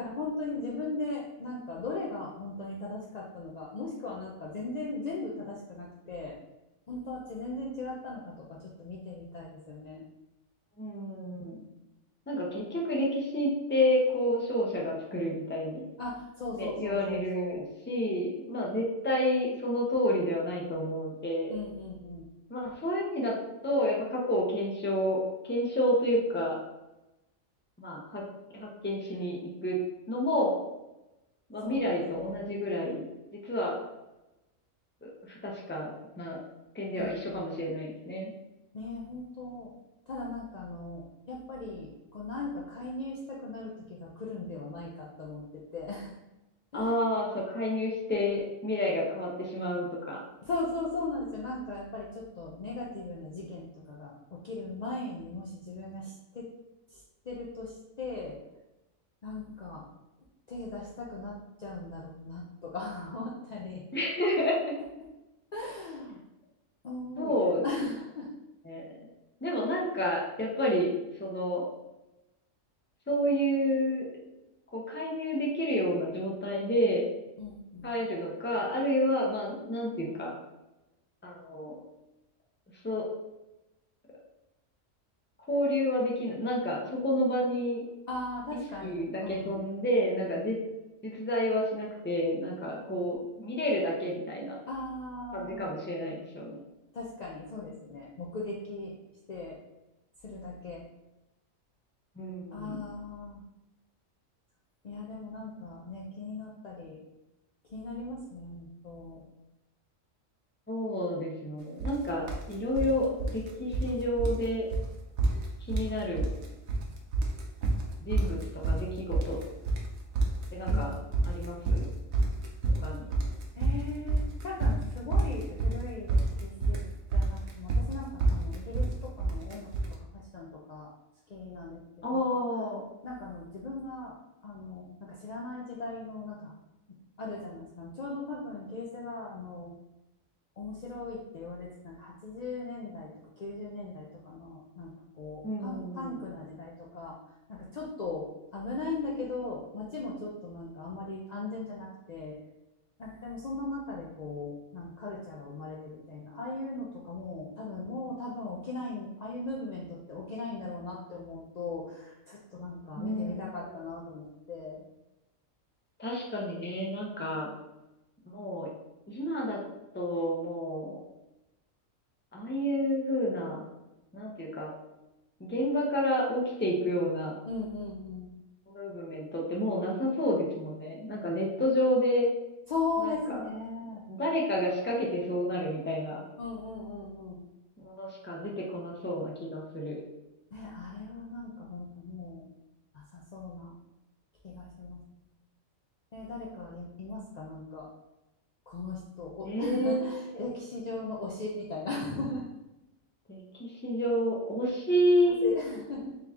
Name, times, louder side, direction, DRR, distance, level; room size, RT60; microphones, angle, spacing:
voice 1, 0.0-6.4 6.9-10.0 16.0-17.7 21.5-22.3 31.6-32.6 36.9-37.4 38.7-39.7 40.1-46.2 46.7-46.9 50.4-56.5 56.9-58.4 59.2-59.9 60.5-63.9 65.5-66.2 66.8-68.3 77.4-77.9 88.1-89.7 94.7-95.7 96.9-98.9 99.3-99.6 100.2-100.8 102.5-103.4 104.8-107.0 107.7-109.2 120.7-121.3 123.5-126.8 127.1-129.7 130.1-130.9 131.3-131.8 132.1-132.3 133.0-134.2 134.4-136.6 137.2-139.7 140.6-143.1 143.4-147.2 147.5-152.4 153.0-164.8 177.5-178.3 182.7-184.1 186.4-187.4 190.5-192.5 192.9-193.8 194.4-195.3 196.1-197.9 198.7-202.5 205.2-206.2, left 3 dB, 65° left, -3 dB, 0.4 m, -38 dB
voice 2, 10.8-11.6 12.3-15.9 16.6-21.5 22.5-23.3 23.6-26.6 27.8-28.2 28.5-29.8 30.1-30.6 31.5-33.0 33.3-33.8 35.0-36.4 36.7-38.3 46.7-50.2 63.9-64.8 67.2-67.7 68.6-68.8 69.4-70.9 71.2-71.6 73.1-74.1 74.7-77.0 77.8-80.3 81.2-81.8 82.8-83.0 85.5-87.8 88.8-90.6 91.0-94.6 95.3-96.6 102.2-102.9 110.7-114.7 115.7-116.3 118.0-118.4 118.6-119.4 120.5-121.0 121.2-121.9 122.8-123.1 132.0-132.8 145.4-146.2 163.0-163.7 166.0-167.5 168.3-168.7 169.1-169.6 169.9-171.0 172.3-173.6 174.1-174.7 175.4-177.3 178.7-182.3 183.0-183.4 184.1-186.2 187.8-190.0 196.6-196.7 199.4-200.3 203.3-205.5, equal, 10° left, -2 dB, 0.5 m, -30 dB
sound 1, 111.8-112.0 112.3-112.9 113.2-113.9 114.2-114.4 114.7-114.9 115.2-115.9 116.2-116.8 117.1-129.9, right 2 dB, 85° right, 1.1 m, -28 dB
3.7 x 2.9 x 3.6 m, 0.96 s
omnidirectional pair, 1.4 m